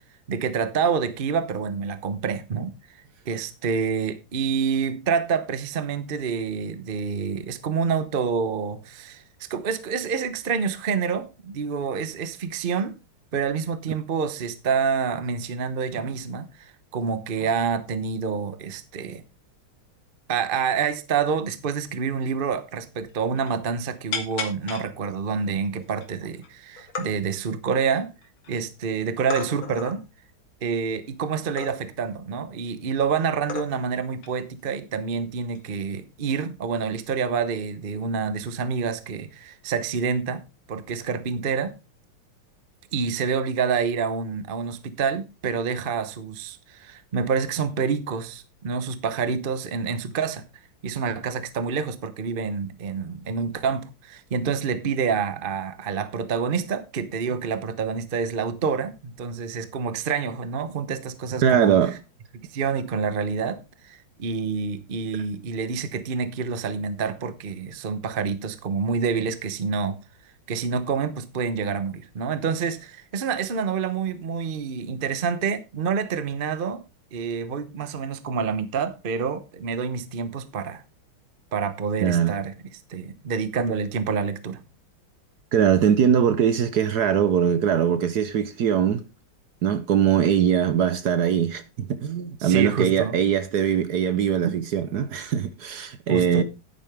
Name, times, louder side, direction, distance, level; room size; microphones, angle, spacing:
voice 1, 0.3-2.7 3.3-13.0 13.3-19.2 20.3-28.1 28.5-30.0 30.6-40.4 40.7-41.8 42.9-50.4 50.8-61.8 62.5-70.0 70.5-76.8 77.1-80.8 81.5-82.5 82.9-84.6 92.4-93.1 94.4-94.6 96.1-96.4, right 6 dB, 45° right, 0.7 m, -27 dB
sound 1, 22.2-22.3 22.6-22.7 23.0-23.6 24.1-24.9 25.5-25.6 25.9-26.5 26.8-27.1 27.7-28.5 29.3-30.0 31.6-32.0 32.9-33.1 33.5-34.0 34.2-34.4 35.5-35.8, left 6 dB, 65° left, 2.4 m, -34 dB
voice 2, 61.4-61.9 82.0-82.3 85.5-89.0 89.6-96.4, right 8 dB, 60° right, 1.2 m, -21 dB
10.5 x 9.7 x 3.5 m
omnidirectional pair, 2.3 m